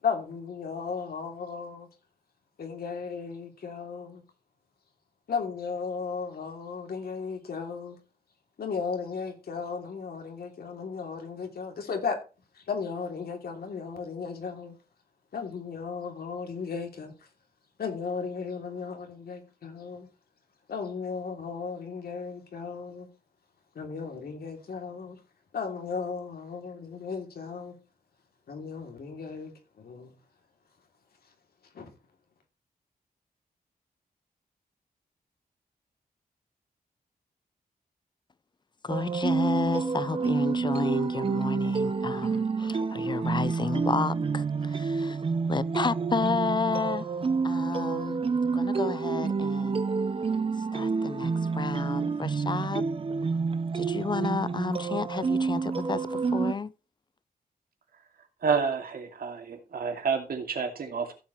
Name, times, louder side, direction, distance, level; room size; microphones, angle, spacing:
voice 1, 0.0-1.9 2.6-4.2 5.3-8.0 8.6-12.2 12.7-14.7 15.3-17.1 17.8-20.1 20.7-23.1 23.7-25.2 25.5-27.7 28.5-30.1 31.7-31.9, left 5 dB, 75° left, 2.9 m, -35 dB
voice 2, 38.8-45.2 45.5-47.1 47.4-48.2 48.5-49.8 50.7-52.9 53.7-56.7, left 4 dB, 30° left, 0.5 m, -31 dB
sound 1, 38.9-56.5, right 5 dB, 35° right, 0.6 m, -28 dB
voice 3, 58.4-61.1, right 5 dB, 70° right, 2.5 m, -29 dB
15.5 x 7.8 x 3.1 m
wide cardioid pair, 130°, 16 cm